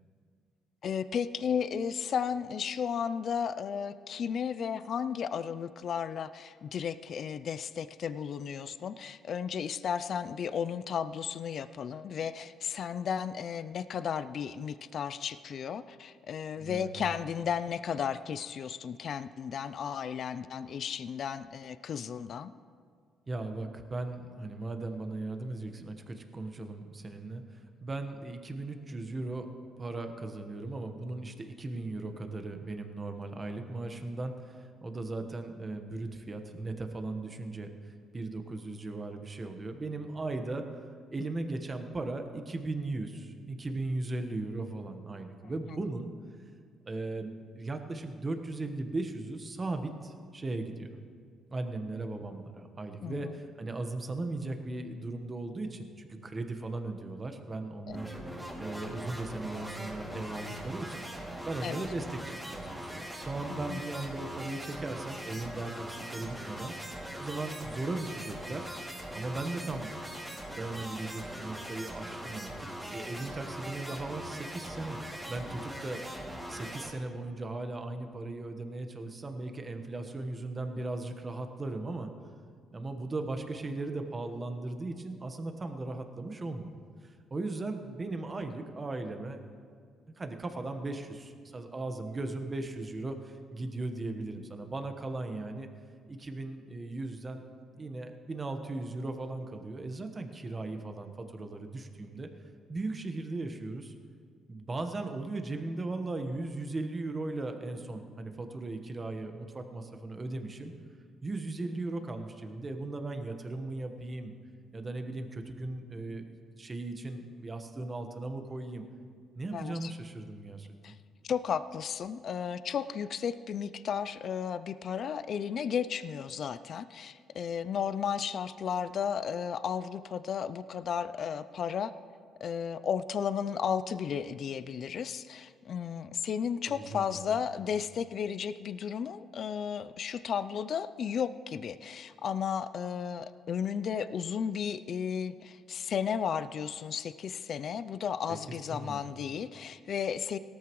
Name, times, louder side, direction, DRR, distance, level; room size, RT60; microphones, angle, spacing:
voice 1, 0.8-22.5 45.7-45.8 53.0-53.4 57.9-58.0 61.6-61.9 63.5-63.8 119.5-119.9 120.8-121.0 121.3-131.9 132.4-150.4, left 7 dB, 60° left, 14 dB, 0.4 m, -34 dB
voice 2, 16.6-17.1 23.3-29.5 29.8-40.7 41.1-46.1 46.9-50.9 51.5-61.0 61.4-66.7 67.2-68.7 69.1-69.9 70.6-72.5 72.9-76.0 76.5-82.1 82.7-86.7 87.0-89.4 90.2-95.7 96.1-97.4 97.7-102.3 102.7-103.9 104.5-110.7 111.2-114.3 114.7-116.2 116.5-118.8 119.3-120.7 136.7-137.4 148.3-149.1, right 2 dB, 30° right, 6 dB, 1.3 m, -37 dB
sound 1, 57.9-76.9, equal, 5° right, 2.5 m, -41 dB
18.0 x 13.5 x 3.2 m, 2.1 s
cardioid pair, 85°, 0 cm